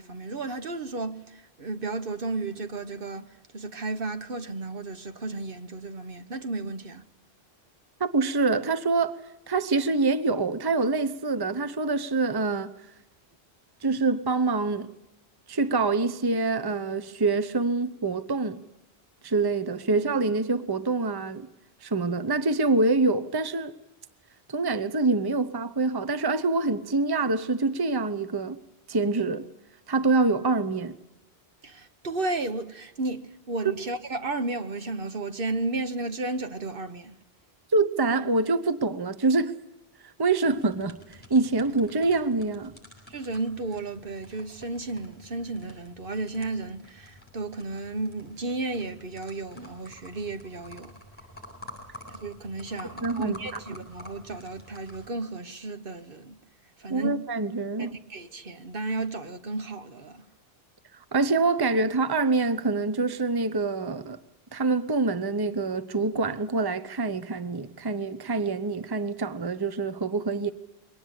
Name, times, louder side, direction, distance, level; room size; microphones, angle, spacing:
voice 1, 0.0-3.3 3.5-7.0 31.6-37.2 43.1-50.9 52.1-56.4 56.8-57.2 57.8-60.2, right 2 dB, 60° right, 1.3 m, -33 dB
voice 2, 8.0-9.2 9.5-12.7 13.8-14.9 15.5-18.6 19.2-21.5 21.8-23.7 24.5-28.6 28.9-29.4 29.9-31.0 37.7-39.5 40.2-41.0 41.3-42.7 53.0-53.4 56.9-57.9 61.1-64.2 64.5-70.5, right 3 dB, 25° right, 0.9 m, -25 dB
sound 1, 40.4-55.1, left 1 dB, 10° left, 6.7 m, -48 dB
22.5 x 18.0 x 8.2 m
omnidirectional pair, 1.0 m